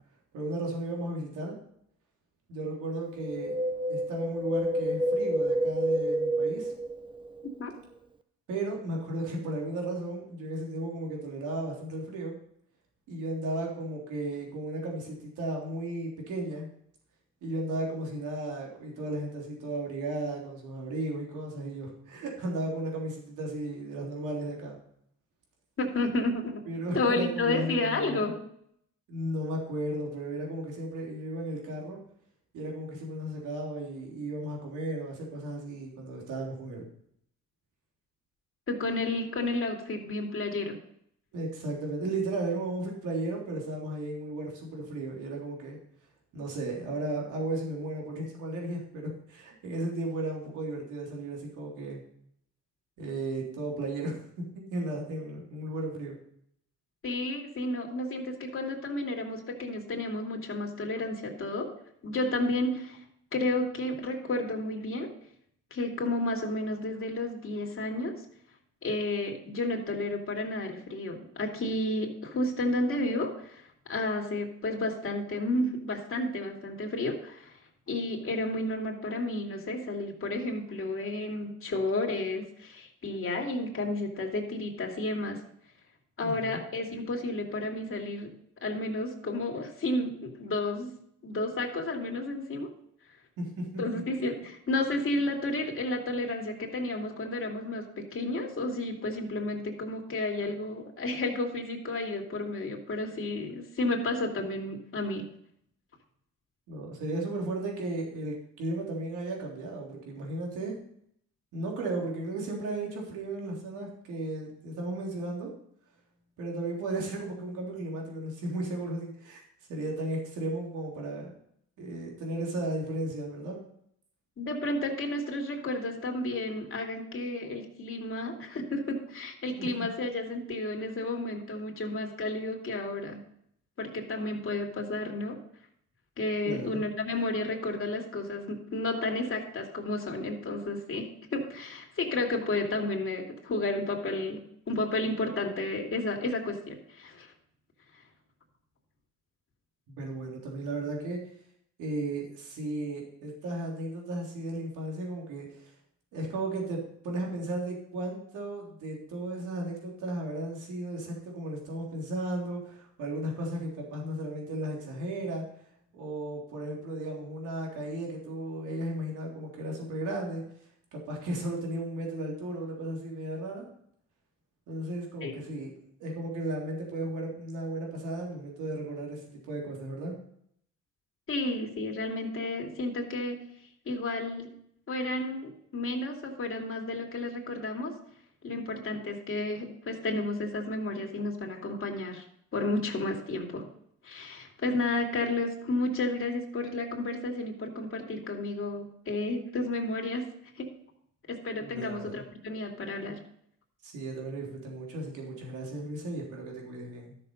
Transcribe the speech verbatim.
Por alguna razón íbamos a visitar. Yo recuerdo que estaba en un lugar que es frío de acá de mi país, Ajá. pero me acuerdo que por alguna razón yo en ese tiempo como que toleraba bastante el frío y yo andaba como que con una camisetita muy pequeña y yo andaba como si nada y toda la gente así toda abrigada con sus abrigos y cosas y yo andaba con una camisetita así de las normales de acá. Pero Tu era abuelito como decía algo. no me acuerdo, pero era como que siempre yo iba en el carro y era como que siempre nos sacaba y, y íbamos a comer o a hacer cosas así cuando estábamos con él. Tú con el, con el outfit bien playero. Exactamente, literal, era como un fit playero, pero estábamos ahí en un lugar súper frío y era como que, no sé, ahora hago eso y me muero porque tengo alergias, pero en ese tiempo era un poco divertido salir así como que eh, todo playero en, la- en un lugar frío. Sí, sí, no, ¿no sientes que cuando también éramos pequeños teníamos mucha más tolerancia a todo? Yo también creo que recuerdo muy bien que como más o menos desde los diez años, eh, yo no tolero para nada el frío. Aquí, justo en donde vivo, hace pues bastante, bastante, bastante frío y era muy normal para mí, no sé, salir, por ejemplo, en chores y ay, en camisetas de tiritas y demás. Ahora Ujú. es imposible para mí salir al menos como sin dos, dos sacos al menos encima. Entonces, sí, sí, no sé si es la, tore- la tolerancia que teníamos cuando éramos más pequeños o si pues simplemente como que hay algo, hay algo físico ahí de por medio, pero sí, sí me pasó también a mí. No, sería súper fuerte que el clima también haya cambiado, porque imagínate, no creo, porque creo que siempre ha hecho frío en las zonas que estamos mencionando. Pero también podría ser como que un cambio climático, no estoy muy seguro si sería tan extremo como para eh, tener esa diferencia, ¿verdad? De pronto que nuestros recuerdos también hagan que el clima, el clima se haya sentido en ese momento mucho más cálido que ahora, porque también puede pasar, ¿no? Que uno Claro. en la memoria recuerda las cosas n- no tan exactas como son, entonces sí, sí creo que puede también eh, jugar un papel, un papel importante esa, esa cuestión. Pero bueno, también la verdad que eh, si estas anécdotas así de la infancia como que es como que te pones a pensar de cuánto de todas esas anécdotas habrán sido exacto como lo estamos pensando, o algunas cosas que capaz nuestra mente las exagera, o por ejemplo, digamos, una caída que tú hayas imaginado como que era súper grande, capaz que solo tenía un metro de altura, una cosa así medio rara. Entonces, como que Sí. sí, es como que la mente puede jugar una buena pasada al momento de recordar ese tipo de cosas, ¿verdad? Sí, sí, realmente siento que igual fueran menos o fueran más de lo que les recordamos, lo importante es que pues tenemos esas memorias y nos van a acompañar por mucho más tiempo. Pues nada, Carlos, muchas gracias por la conversación y por compartir conmigo eh, tus memorias. Espero tengamos otra No, oportunidad para hablar. sí, yo también lo disfruté mucho, así que muchas gracias, Luisa, y espero que te cuides bien.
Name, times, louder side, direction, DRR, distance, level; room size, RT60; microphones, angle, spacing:
voice 1, 0.3-1.5 2.5-3.5 3.9-6.7 8.5-12.3 13.1-16.7 17.4-24.8 26.7-28.3 29.1-32.0 32.5-36.8 41.3-45.8 46.3-52.0 53.0-54.2 54.7-56.1 86.2-86.6 93.4-94.0 106.7-110.8 111.5-115.5 116.4-119.4 119.7-121.3 121.8-123.6 129.6-129.7 136.4-136.8 149.9-151.2 151.8-155.7 156.1-165.4 165.9-170.4 170.9-173.7 174.7-175.7 176.0-180.1 201.6-202.2 203.8-207.1, right 2 dB, 90° right, -1 dB, 3.6 m, -35 dB
Wind, 3.2-7.5 7.8-7.9, right 1 dB, 15° right, 0.7 m, -29 dB
voice 2, 25.8-26.6 26.9-28.4 38.7-40.8 57.0-61.7 62.0-63.0 63.3-65.1 65.7-68.2 68.8-77.6 77.9-85.4 86.2-88.3 88.6-90.9 91.2-92.7 93.8-105.3 124.4-133.2 133.8-135.4 136.2-147.3 175.2-175.3 181.3-183.4 183.9-184.5 184.9-187.9 188.4-192.2 192.5-193.7 194.0-200.3 200.6-200.7 201.3-203.2, left 2 dB, 45° left, 1 dB, 2.7 m, -32 dB
12.5 x 6.8 x 5.3 m, 0.69 s
cardioid pair, 90°, 30 cm